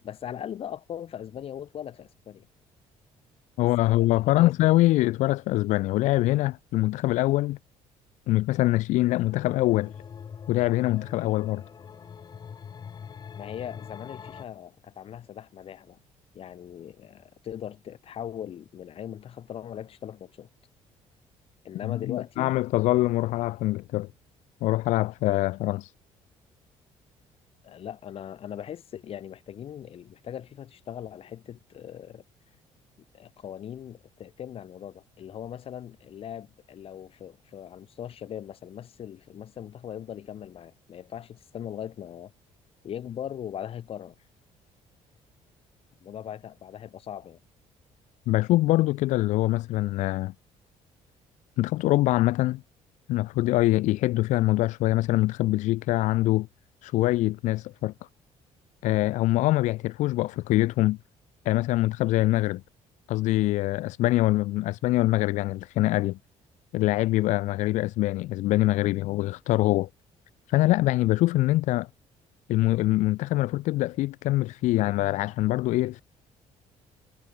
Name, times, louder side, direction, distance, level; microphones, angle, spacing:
voice 1, 0.0-2.5 3.6-4.5 13.3-16.0 16.3-20.5 21.6-22.5 27.6-32.2 33.1-42.3 42.8-44.1 46.0-47.4, left 9 dB, 50° left, 3.9 m, -39 dB
voice 2, 3.6-7.6 8.3-9.9 10.5-11.6 21.8-24.1 24.6-25.9 48.3-50.3 51.6-52.6 53.1-56.5 56.8-57.9 58.8-61.0 61.5-62.6 63.1-66.2 66.7-69.9 70.5-71.9 72.5-76.0, left 17 dB, 75° left, 0.4 m, -24 dB
sound 1, 9.3-14.4, left 7 dB, 35° left, 1.5 m, -43 dB
cardioid pair, 145°, 13 cm